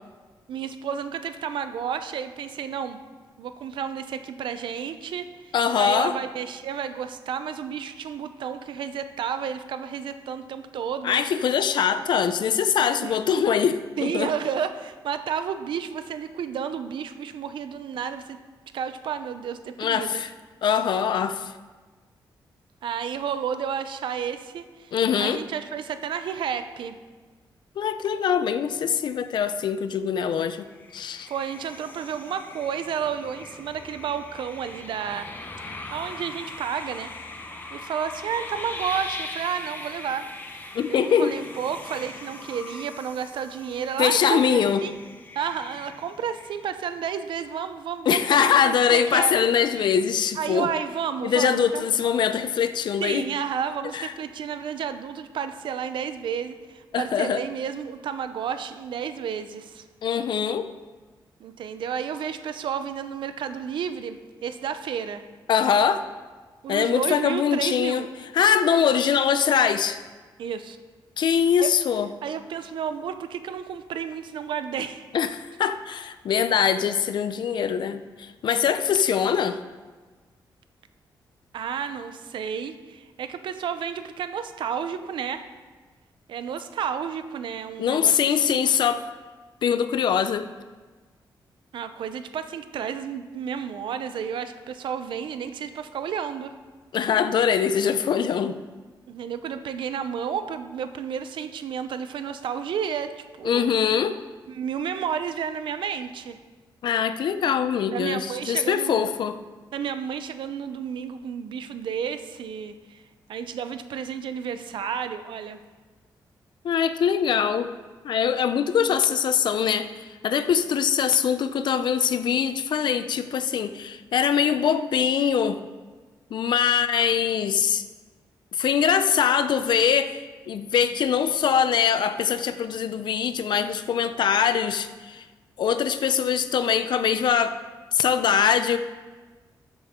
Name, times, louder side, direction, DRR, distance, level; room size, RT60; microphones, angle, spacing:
voice 1, 0.5-3.0 3.4-11.2 13.0-13.2 14.0-18.4 18.7-20.2 22.8-27.0 31.3-35.4 35.9-37.1 37.7-40.3 40.9-44.4 44.8-44.9 45.4-49.3 50.4-52.2 53.0-59.8 61.4-65.2 66.6-68.1 70.4-70.8 71.6-71.7 72.2-75.0 81.5-85.5 86.3-88.6 91.7-96.5 99.1-103.7 104.5-106.4 107.9-109.1 109.7-113.0 113.3-115.6, right 7 dB, 90° right, 10 dB, 0.6 m, -31 dB
voice 2, 5.5-6.1 11.0-14.3 19.8-20.3 20.6-21.5 24.9-25.4 27.8-30.7 30.9-31.3 40.7-41.3 44.0-44.8 48.1-50.7 51.2-53.2 53.9-54.1 56.9-57.4 60.0-60.7 65.5-66.0 66.7-68.0 68.3-70.0 71.2-72.1 75.1-79.6 87.8-89.0 89.6-90.5 96.9-98.6 103.4-104.2 106.8-109.4 116.6-117.7 118.0-125.6 126.3-127.8 128.5-130.2 130.5-135.2 135.6-137.6 137.9-138.8, left 8 dB, 70° left, 11 dB, 0.5 m, -23 dB
sound 1, 30.7-47.0, left 2 dB, 25° left, 1.0 m, -40 dB
13.0 x 8.0 x 3.7 m, 1.4 s
wide cardioid pair, 135°, 8 cm